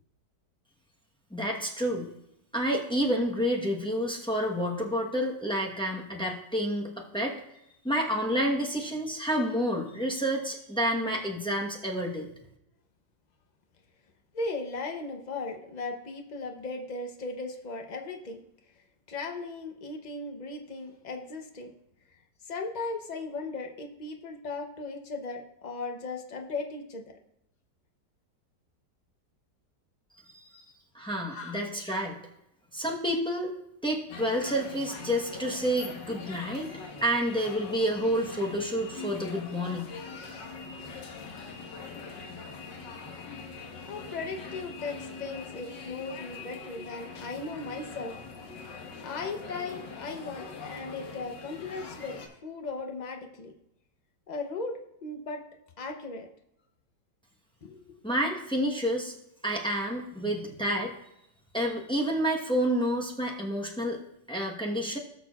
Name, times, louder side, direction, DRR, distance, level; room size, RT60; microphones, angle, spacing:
voice 1, 1.3-2.1 2.5-7.4 7.8-12.3 30.3-30.6 30.9-32.2 32.7-33.5 33.8-39.9 58.0-59.2 59.4-60.9 61.5-64.0 64.3-65.0, equal, 5° left, -1 dB, 0.6 m, -29 dB
voice 2, 14.3-18.4 19.1-21.7 22.4-27.1 30.5-30.7 31.3-31.6 43.9-48.1 49.0-52.2 52.4-53.5 54.3-55.4 55.8-56.3 57.6-58.1, left 3 dB, 50° left, 4 dB, 0.5 m, -37 dB
sound 1, 34.1-52.3, left 4 dB, 75° left, 1.9 m, -43 dB
18.0 x 6.3 x 2.4 m, 0.81 s
omnidirectional pair, 2.0 m